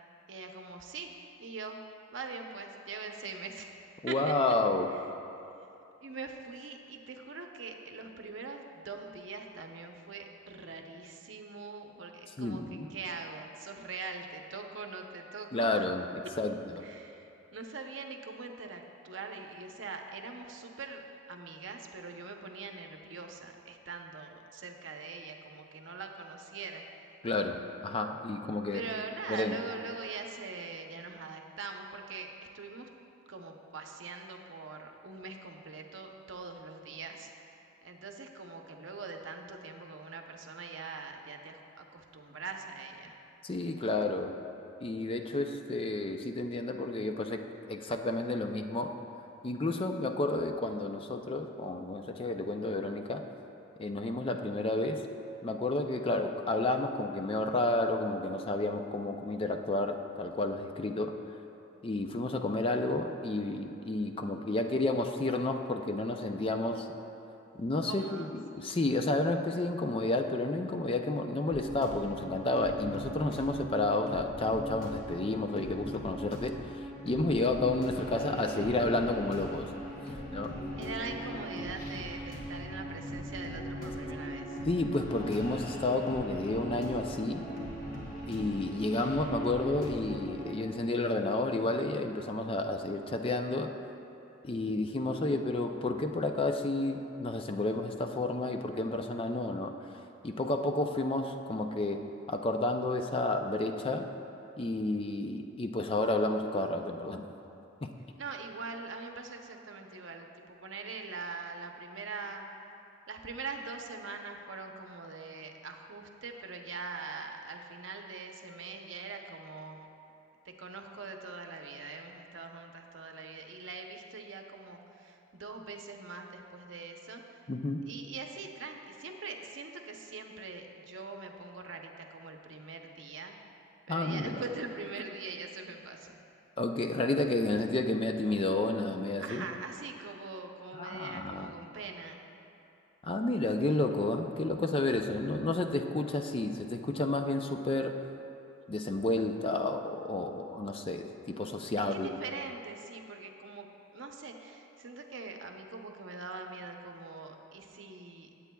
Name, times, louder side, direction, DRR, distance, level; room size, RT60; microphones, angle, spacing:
voice 1, 0.3-1.8 2.1-3.7 4.1-4.3 6.0-15.7 16.8-26.8 28.7-32.9 33.3-37.3 37.8-43.1 67.8-68.3 80.8-84.6 108.2-112.4 113.1-119.8 120.4-127.4 127.8-133.4 133.9-136.2 139.2-142.2 151.8-153.7 153.9-158.3, right 4 dB, 70° right, 3 dB, 0.8 m, -43 dB
voice 2, 4.0-4.9 12.4-12.9 15.5-16.8 27.2-28.8 29.3-29.6 43.4-44.4 44.8-48.9 49.4-53.2 53.8-55.1 55.4-61.2 61.8-66.9 67.5-76.6 77.0-79.7 80.3-80.5 84.7-87.4 88.3-93.7 94.4-99.7 100.2-104.1 104.6-107.3 127.5-127.8 133.9-134.3 136.6-139.5 140.8-141.5 143.0-147.9 148.7-152.1, left 2 dB, 30° left, 5 dB, 0.4 m, -31 dB
sound 1, 71.5-90.5, equal, 50° left, 2.0 m, -40 dB
17.5 x 8.2 x 2.3 m, 2.9 s
head